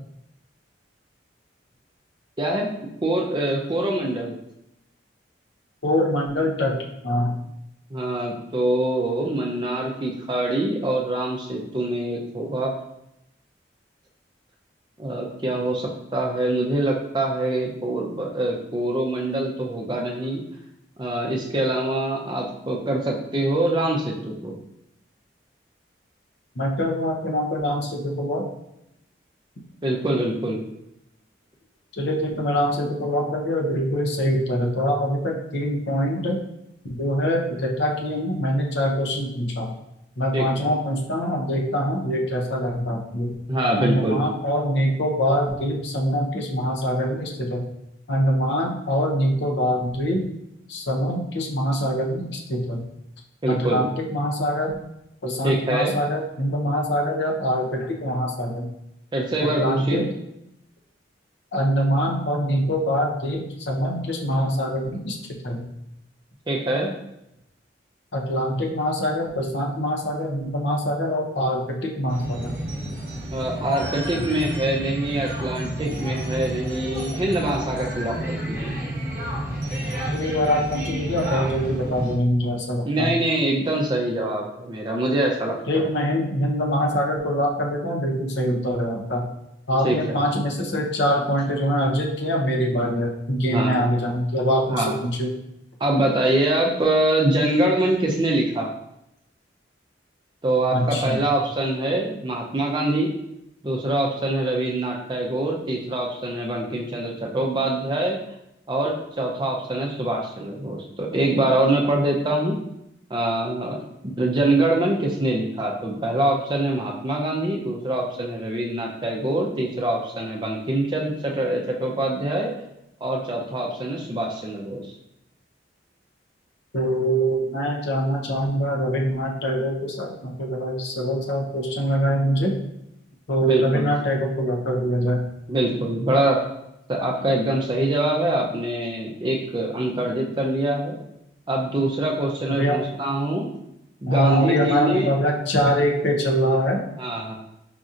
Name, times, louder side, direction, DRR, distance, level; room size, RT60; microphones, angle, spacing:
voice 1, 2.4-2.7 3.0-4.3 7.9-12.8 15.0-20.4 21.0-24.5 29.8-30.6 40.3-40.7 43.5-44.2 53.4-53.8 55.4-55.9 59.1-60.1 66.5-66.9 73.3-78.7 82.8-85.8 89.8-90.2 93.4-93.8 94.7-95.0 95.8-98.7 100.4-103.1 103.6-108.2 108.7-112.6 113.1-113.8 114.0-122.5 123.0-124.9 133.4-133.9 135.5-136.4 136.9-141.0 141.5-143.5 144.0-145.1 147.0-147.3, right 1 dB, 25° right, 0 dB, 0.5 m, -24 dB
voice 2, 5.8-6.8 7.0-7.4 26.6-28.4 32.0-36.4 36.8-39.7 40.2-43.3 43.8-47.6 48.1-50.2 50.7-52.8 53.5-54.8 55.2-58.7 59.6-60.1 61.5-65.2 65.4-65.7 68.1-72.6 72.8-73.0 80.1-83.1 85.7-89.3 89.7-95.3 100.7-101.2 126.7-132.5 133.3-135.2 142.5-142.8 144.1-146.8, equal, 70° left, 0 dB, 0.8 m, -24 dB
sound 1, 72.1-82.1, right 1 dB, 50° right, 1.0 m, -30 dB
5.0 x 2.8 x 2.5 m, 0.83 s
head